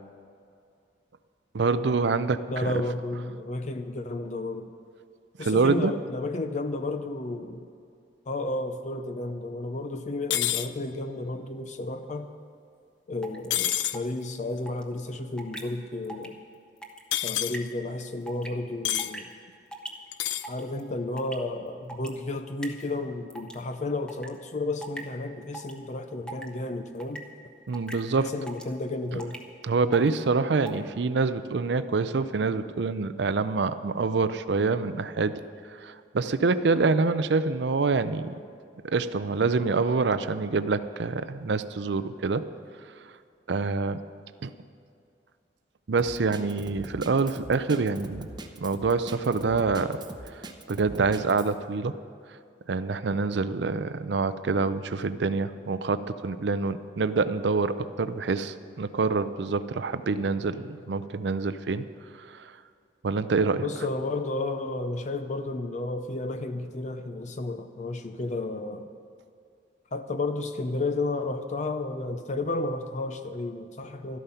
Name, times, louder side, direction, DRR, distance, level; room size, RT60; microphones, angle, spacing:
voice 1, 1.5-2.7 5.4-5.9 27.7-28.3 29.1-29.2 29.6-35.3 35.8-38.4 38.8-42.4 43.5-44.0 44.4-44.5 45.9-48.3 48.6-50.0 50.3-51.9 52.7-61.8 62.2-62.5 63.0-63.6, right 4 dB, 70° right, 12 dB, 0.5 m, -26 dB
voice 2, 2.5-4.7 5.4-7.7 8.3-12.3 13.1-16.4 17.2-19.3 20.5-27.2 28.2-29.4 63.5-68.9 69.9-74.2, left 2 dB, 40° left, 8 dB, 0.6 m, -32 dB
sound 1, 10.3-10.7 13.5-14.0 17.1-17.6 18.8-19.1 20.1-20.5, left 12 dB, 80° left, 0.5 m, -27 dB
sound 2, 13.2-13.5 13.9-14.2 14.7-14.8 15.4-15.6 16.0-16.3 16.5-17.0 17.5-17.7 18.3-18.5 18.9-19.3 19.7-19.9 20.4-20.8 21.2-21.4 21.9-22.1 22.6-22.9 23.3-23.6 24.1-24.3 24.8-25.0 25.5-25.8 26.3-26.5 26.9-27.2 27.7-28.0 28.5-28.7 29.2-29.4 29.9-30.1 30.6-30.8, right 2 dB, 5° left, 1.0 m, -39 dB
Drum kit, 46.0-51.5, right 1 dB, 25° right, 0.8 m, -41 dB
12.5 x 12.5 x 5.7 m, 2.4 s
head